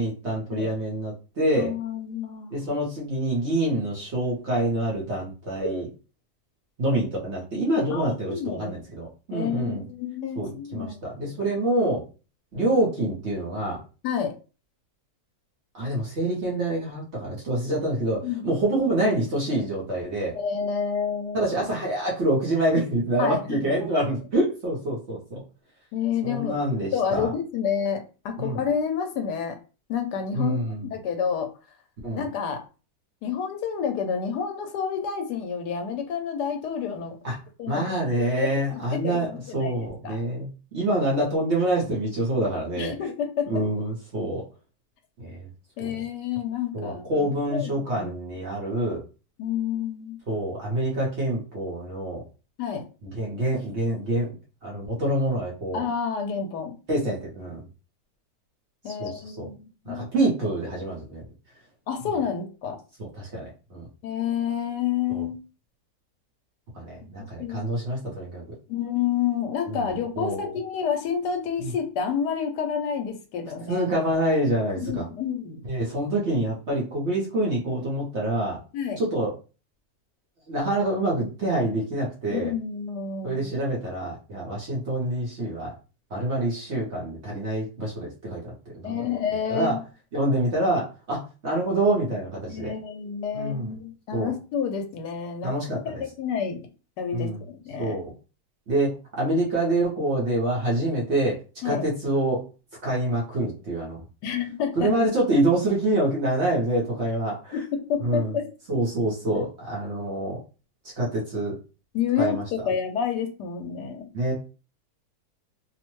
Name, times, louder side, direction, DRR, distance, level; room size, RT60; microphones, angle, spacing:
voice 1, 0.0-1.7 2.5-5.9 6.8-9.8 10.4-12.0 12.5-13.8 15.7-20.3 21.3-25.4 26.2-27.3 28.4-28.6 30.3-30.9 32.0-32.2 37.2-37.3 37.7-42.9 43.5-44.4 45.2-45.5 45.8-46.0 46.7-49.0 50.3-52.2 53.1-55.8 56.9-57.6 58.9-59.5 59.9-61.2 63.0-63.9 65.1-65.3 66.7-68.5 69.7-69.9 70.2-70.5 71.6-71.7 73.7-75.1 75.6-78.6 79.0-79.3 80.5-82.5 83.2-85.7 86.1-89.0 89.5-89.8 90.1-92.7 93.3-93.7 94.1-94.3 95.4-96.0 97.1-97.4 97.8-98.1 98.7-102.4 102.8-104.0 104.7-107.6 108.0-108.3 108.7-110.4 111.0-111.6 112.2-112.4 114.1-114.3, right 1 dB, 50° right, -4 dB, 0.9 m, -26 dB
voice 2, 1.5-2.7 7.9-8.7 9.3-11.5 14.0-14.3 18.2-18.5 20.3-21.5 23.2-24.0 25.9-29.6 29.9-31.5 32.1-32.6 33.2-37.2 37.6-37.8 38.4-39.7 40.0-40.2 42.8-43.6 45.8-48.1 49.4-50.2 52.6-52.8 55.7-56.8 58.8-60.0 61.9-62.8 64.0-65.4 67.0-67.1 67.4-67.9 68.7-73.9 74.8-75.6 78.7-79.0 82.3-83.5 88.8-89.8 92.5-96.7 97.0-98.0 101.6-101.9 104.2-104.9 107.5-108.5 111.9-114.1, left 7 dB, 75° left, 6 dB, 1.1 m, -29 dB
2.9 x 2.0 x 3.0 m, 0.34 s
omnidirectional pair, 1.8 m